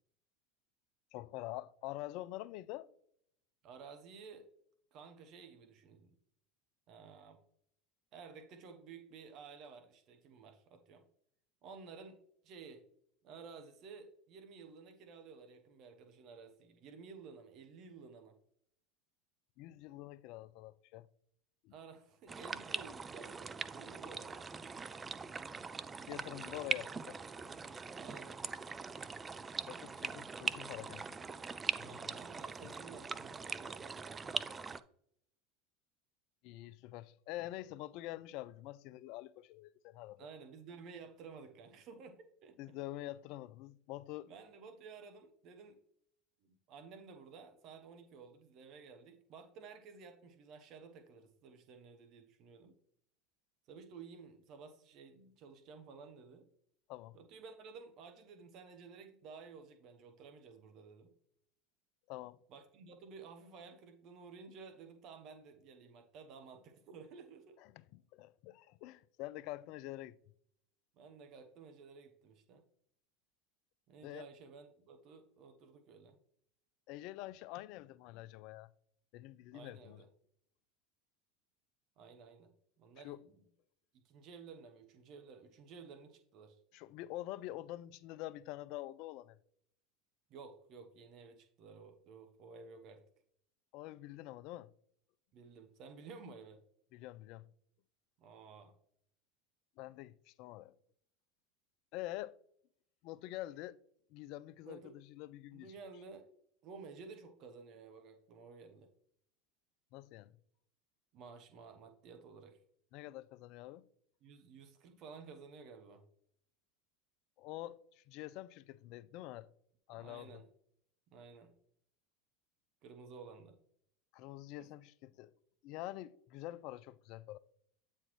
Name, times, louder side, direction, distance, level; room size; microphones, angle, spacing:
voice 1, 1.1-2.9 19.6-21.1 21.6-21.7 26.1-27.2 29.7-31.2 31.8-31.9 32.6-32.7 36.4-40.3 42.6-44.3 56.9-57.2 62.1-62.4 67.6-70.1 74.0-74.3 76.9-78.7 79.1-80.0 83.0-83.2 86.7-89.4 93.7-94.7 96.9-97.5 99.8-100.7 101.9-102.3 103.0-103.7 104.1-105.7 109.9-110.3 112.9-113.8 117.4-119.5 119.9-120.4 124.1-125.3 125.6-127.4, left 16 dB, 60° left, 0.4 m, -46 dB
voice 2, 3.6-4.5 4.9-6.1 6.9-7.4 8.1-11.0 11.6-12.8 13.2-18.4 21.7-24.5 28.0-28.4 31.8-34.4 40.2-42.6 44.3-45.8 46.4-52.7 53.7-56.5 57.1-61.1 62.5-67.6 70.9-72.6 73.9-76.2 79.5-80.1 82.0-82.5 82.8-83.4 84.0-86.6 90.3-93.0 95.3-96.6 98.2-98.7 104.6-104.9 105.5-106.3 106.6-108.9 111.1-112.6 114.2-116.0 119.9-120.4 121.1-121.5 122.8-123.6 124.6-124.7, right 5 dB, 50° right, 0.9 m, -54 dB
sound 1, 22.3-34.8, right 5 dB, 20° right, 0.4 m, -42 dB
9.0 x 4.3 x 3.1 m
hypercardioid pair, 85°, 0 cm